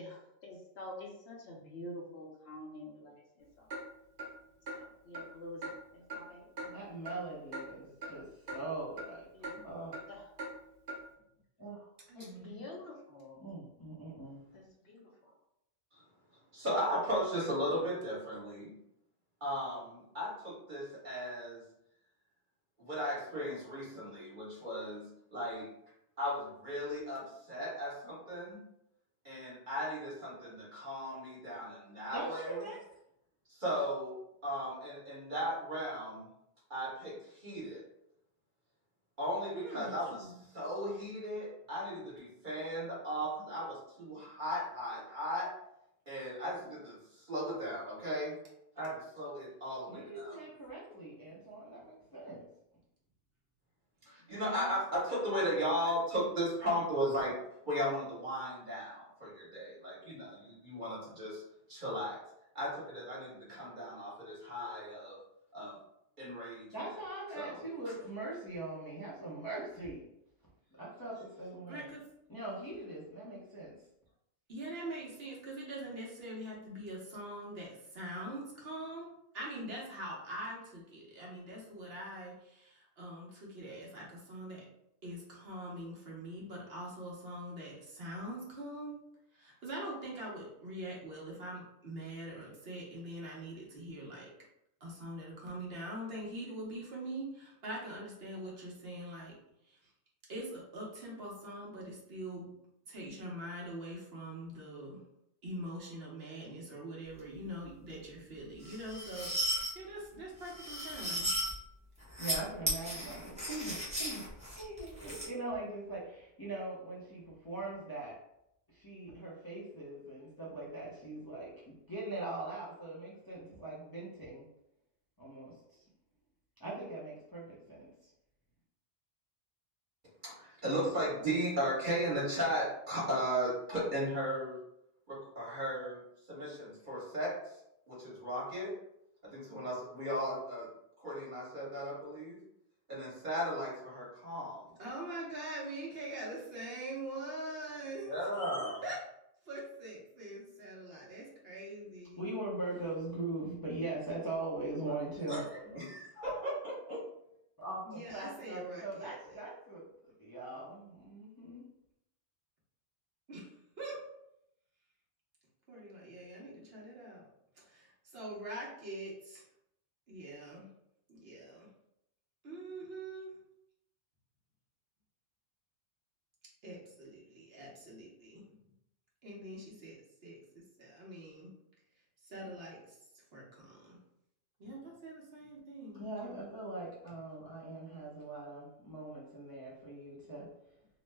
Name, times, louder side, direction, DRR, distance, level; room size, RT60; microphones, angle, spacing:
voice 1, 0.0-3.2 3.6-3.7 4.7-5.6 5.9-6.5 9.3-9.5 10.1-10.2 12.2-13.4 14.5-15.0 54.3-54.8 55.3-55.4, left 1 dB, 65° left, -1 dB, 0.9 m, -47 dB
Clock, 3.7-3.8 4.2-4.3 4.7-4.8 5.1-5.3 5.6-5.7 6.1-6.2 6.6-6.7 7.1-7.2 7.5-7.7 8.0-8.1 8.5-8.6 9.0-9.1 9.4-9.6 9.9-10.0 10.4-10.5 10.9-11.0, right 1 dB, 80° right, 1.2 m, -40 dB
voice 2, 6.6-9.3 9.6-10.0 11.6-11.9 13.4-14.4 32.1-32.8 49.9-52.5 66.7-70.0 70.7-71.9 72.3-73.7 112.2-114.3 114.5-118.2 118.7-124.5 125.2-125.8 126.6-128.1 152.2-155.6 157.6-159.9 160.2-161.6 185.9-190.5, right 2 dB, 25° left, -7 dB, 0.6 m, -41 dB
voice 3, 12.1-12.6 39.5-39.9 71.7-72.0 74.5-79.1 79.3-84.7 85.0-88.9 89.3-94.3 94.8-99.3 99.7-99.9 100.3-102.5 102.9-105.0 105.4-111.3 144.8-148.3 148.8-149.0 149.4-152.2 157.8-159.4 163.3-163.5 163.8-164.0 165.7-167.3 167.6-169.5 170.1-170.7 171.1-171.7 172.4-173.3 176.6-178.7 179.2-180.0 180.2-180.4 180.8-181.5 182.2-183.0 183.3-184.0 184.6-186.3, right 1 dB, 60° right, -4 dB, 1.1 m, -44 dB
voice 4, 16.5-18.7 19.4-21.6 22.8-25.0 25.3-25.7 26.2-28.6 29.2-32.6 33.6-34.1 34.4-36.3 36.7-37.1 37.4-37.8 39.2-45.5 46.1-48.3 48.8-50.4 54.1-57.3 57.6-61.4 61.7-62.2 62.5-65.2 65.5-65.7 66.2-66.7 67.3-67.6 130.2-134.6 135.1-136.0 136.3-137.3 137.9-138.7 139.2-140.7 141.0-142.4 142.9-144.7 148.1-148.8 155.3-155.4 155.7-157.0, equal, 45° right, -7 dB, 1.4 m, -36 dB
sound 1, 108.6-109.7 110.5-111.5 112.0-112.4 112.7-115.3, equal, 5° right, 0.8 m, -36 dB
2.9 x 2.0 x 3.3 m, 0.78 s
omnidirectional pair, 1.2 m